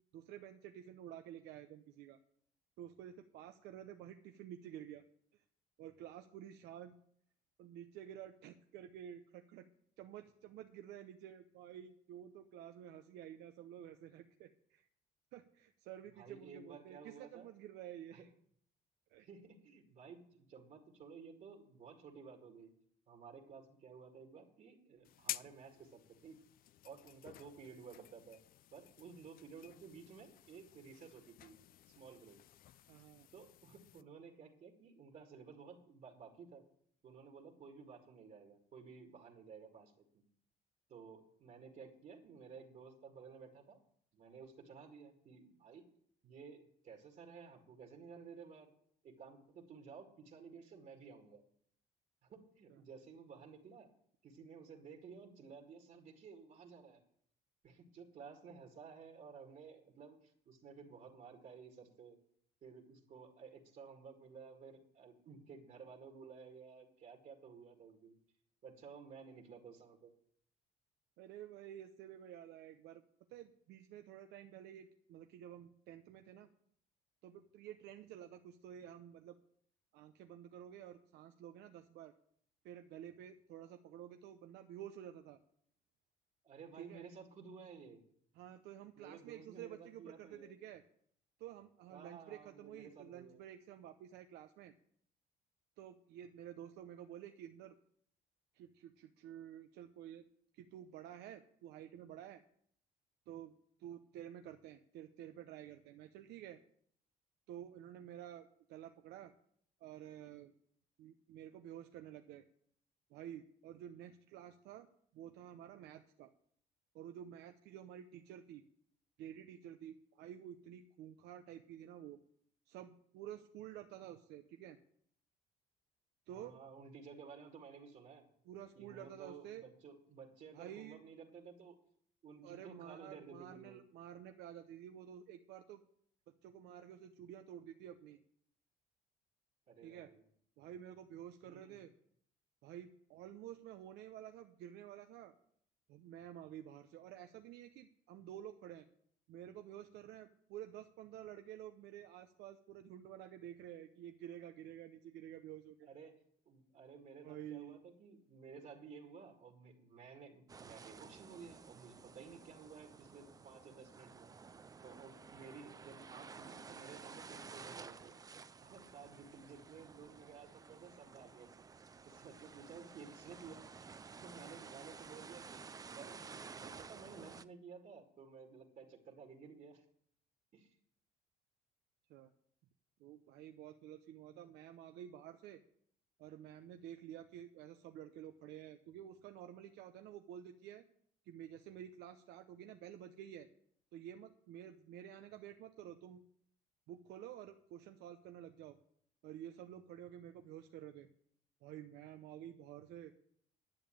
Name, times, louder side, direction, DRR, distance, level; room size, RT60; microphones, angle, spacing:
voice 1, 0.1-2.2 2.8-5.0 5.3-5.4 5.8-6.9 7.6-9.7 10.0-14.9 15.3-18.3 19.1-19.3 32.9-33.3 52.7-52.8 71.2-73.0 73.3-76.5 77.2-79.4 79.9-82.1 82.6-85.4 86.7-87.0 88.3-90.8 91.4-94.7 95.8-97.8 98.5-100.2 100.5-102.4 103.3-103.5 103.8-106.6 107.5-109.3 109.8-110.5 111.0-112.5 113.1-114.9 115.1-116.3 116.9-118.6 119.2-122.2 122.7-124.8 126.3-126.6 128.5-129.6 130.5-131.0 132.4-135.8 136.3-138.2 139.8-140.1 140.6-141.9 142.6-145.3 145.9-148.9 149.3-155.9 157.2-157.8 182.1-182.3 183.0-185.6 186.2-190.8 191.3-193.5 193.9-196.2 196.9-198.8 199.2-201.1 201.6-203.1, right 11 dB, 85° right, 7 dB, 0.8 m, -51 dB
voice 2, 16.2-17.5 18.1-18.3 19.2-22.7 23.1-26.4 26.8-28.4 28.7-31.6 31.9-32.4 33.3-36.6 37.0-40.0 40.9-43.8 44.1-45.9 46.2-48.7 49.0-51.4 52.2-53.9 54.2-57.0 57.6-62.2 62.6-68.2 68.6-70.1 86.4-88.0 89.0-90.5 91.9-93.4 126.3-128.3 128.7-131.8 132.2-133.8 139.7-140.2 141.4-141.8 155.8-156.2 156.5-164.3 164.8-168.3 168.6-171.7 172.0-173.9 174.2-179.8 180.5-180.8, right 5 dB, 50° right, 2 dB, 2.1 m, -54 dB
sound 1, 25.0-34.0, left 13 dB, 60° left, 0.5 m, -52 dB
sound 2, 160.5-177.4, right 5 dB, 20° right, 0.4 m, -53 dB
11.0 x 7.1 x 9.0 m, 0.65 s
cardioid pair, 110°, 17 cm